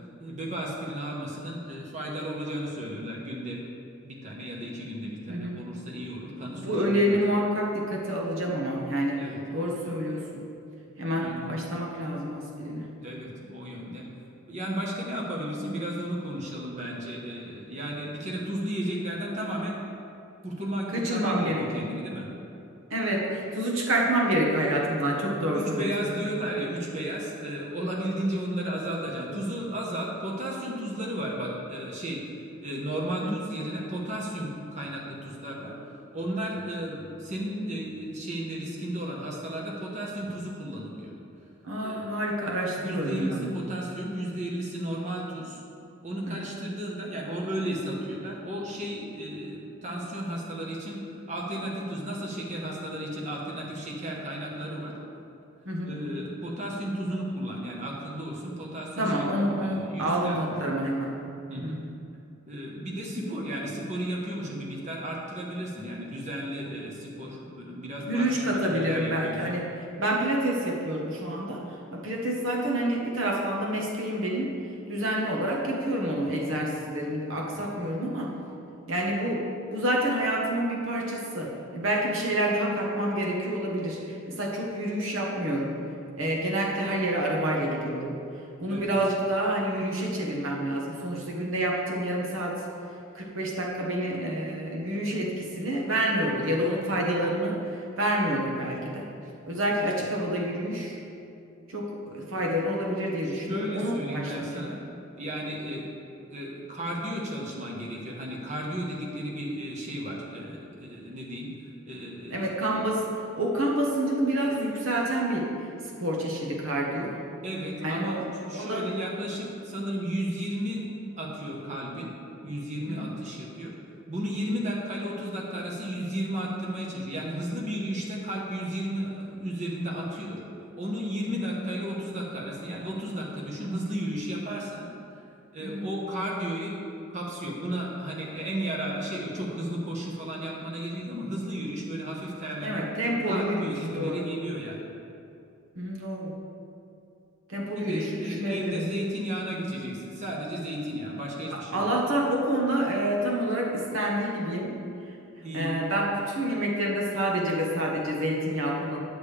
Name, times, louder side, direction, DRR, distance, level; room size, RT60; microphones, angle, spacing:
voice 1, 0.2-3.6 4.0-7.1 9.2-9.4 11.1-11.6 13.0-14.1 14.5-19.8 20.4-22.3 25.5-32.2 32.6-41.1 41.8-42.0 42.8-45.6 46.0-55.0 55.9-59.3 59.6-60.7 61.5-61.8 62.5-69.5 77.6-77.7 88.7-88.9 99.8-100.0 103.2-104.8 105.2-105.9 106.2-111.5 111.9-112.5 117.4-120.9 121.2-122.1 122.4-123.8 124.1-130.4 130.7-134.9 135.5-136.8 137.1-142.8 143.3-144.9 147.7-151.9 155.4-155.8, equal, 35° right, -2 dB, 1.2 m, -34 dB
voice 2, 6.6-9.2 9.5-10.4 11.0-12.9 20.9-21.9 22.9-25.9 33.2-33.3 41.6-43.6 46.3-46.5 55.6-56.0 59.0-61.1 61.6-61.8 68.1-69.7 70.0-71.6 71.9-74.5 74.9-78.3 78.9-79.4 79.7-85.8 86.2-88.2 88.6-92.6 93.1-97.6 98.0-99.1 99.5-101.0 101.7-104.7 112.3-115.5 116.0-117.2 117.8-118.2 118.6-118.8 122.9-123.1 135.6-135.8 142.6-144.3 145.7-146.3 147.5-148.9 151.7-154.8 155.5-159.0, right 1 dB, 75° right, -2 dB, 1.2 m, -28 dB
9.3 x 8.3 x 3.4 m, 2.6 s
head